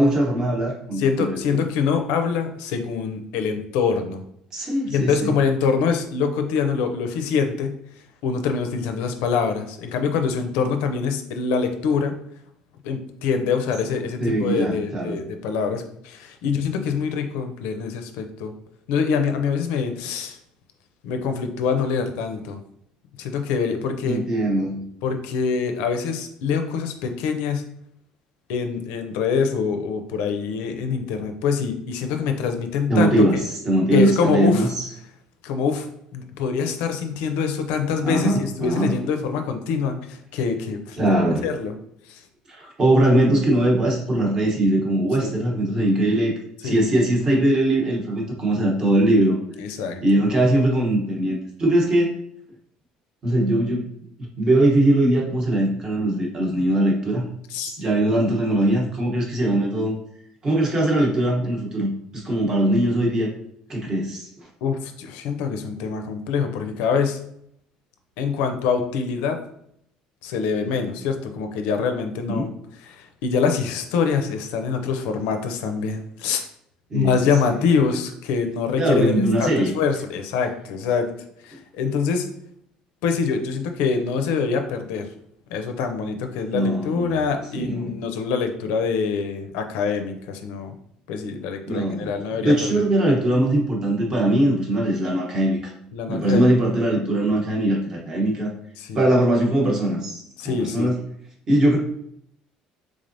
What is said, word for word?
mucha forma de hablar. Siento, Entonces, siento que uno habla según el entorno. sí, Y sí, entonces, como el sí. entorno es lo cotidiano, lo, lo eficiente, uno termina utilizando esas palabras. En cambio, cuando su entorno también es la lectura, em, tiende a usar ese, ese tipo Sí, de, ya, de- de- claro. de palabras. Y yo siento que es muy rico leer en ese aspecto. No, y a mí, a mí a veces me, me conflictúa no leer tanto. Siento que, porque, Entiendo. porque a veces leo cosas pequeñas en, en redes o, o por ahí en internet, pues, y, y siento que me transmiten Te tanto que, motivas, te que es motivas a como, leer uff, más. como, uff, podría estar sintiendo esto tantas veces si Ajá, estuviese ajá, leyendo de forma continua, que, que uf, debería claro. hacerlo. O fragmentos que uno ve pues, por las redes y dice como, "Buah, este Sí, fragmento se ve increíble. Si es, sí, si es, si está increíble el, li- el fragmento, ¿cómo será todo el libro?" Y exacto. uno queda siempre con pendientes. ¿Tú crees que, no sé, yo, yo veo difícil hoy día cómo se le educan a los, li- a los niños a la lectura? Ya viendo tanta tecnología, ¿cómo crees que será un método? ¿Cómo crees que va a ser la lectura en el futuro? Pues como para los niños hoy día, ¿qué crees? Uf, yo siento que es un tema complejo, porque cada vez, en cuanto a utilidad, se le ve menos, ¿cierto? Como que ya realmente ¿Mm? no. Y ya las historias están en otros formatos también, Sí, más sí, sí. llamativos, que no Claro, requieren una tanto serie. esfuerzo. Exacto, exacto. Entonces, pues sí, yo, yo siento que no se debería perder eso tan bonito que es la No, no, lectura, y sí, no. no solo la lectura de académica, sino, pues sí, la lectura en No, no. general no De debería hecho, yo creo perder que la lectura más importante para mí, en lo personal, es la no académica. la no Me parece más académica. importante la lectura no académica que la académica para Sí, la formación como personas, como sí, personas. sí. Y yo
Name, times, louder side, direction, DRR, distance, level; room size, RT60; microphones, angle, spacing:
voice 1, 0.0-1.6 4.5-5.3 14.2-15.2 24.0-24.9 32.9-34.9 38.0-38.9 41.0-41.4 42.5-46.3 46.6-49.4 50.0-52.1 53.2-53.9 54.2-57.3 57.6-59.9 60.4-63.3 63.7-64.5 72.3-72.5 76.9-77.6 78.8-79.7 86.5-87.2 87.5-87.9 91.7-92.1 92.4-95.7 96.1-98.5 98.9-101.0 101.5-101.8, right 1 dB, 25° right, -2 dB, 0.9 m, -21 dB
voice 2, 1.0-4.2 4.9-7.8 8.2-12.2 12.8-18.5 18.9-20.4 21.0-22.6 23.2-24.2 25.0-27.6 28.5-33.1 33.9-34.7 35.4-35.9 36.1-41.7 42.1-42.2 45.2-45.3 46.6-46.8 49.6-50.0 57.5-57.7 58.1-58.2 59.0-59.1 64.6-67.2 68.2-69.4 70.2-72.5 72.8-76.5 76.9-81.1 81.4-82.3 83.0-85.1 85.5-90.7 91.1-92.5 95.9-96.5 98.8-99.0 100.4-100.9, left 5 dB, 85° left, 6 dB, 0.5 m, -25 dB
3.6 x 3.3 x 2.6 m, 0.71 s
cardioid pair, 170°, 2 cm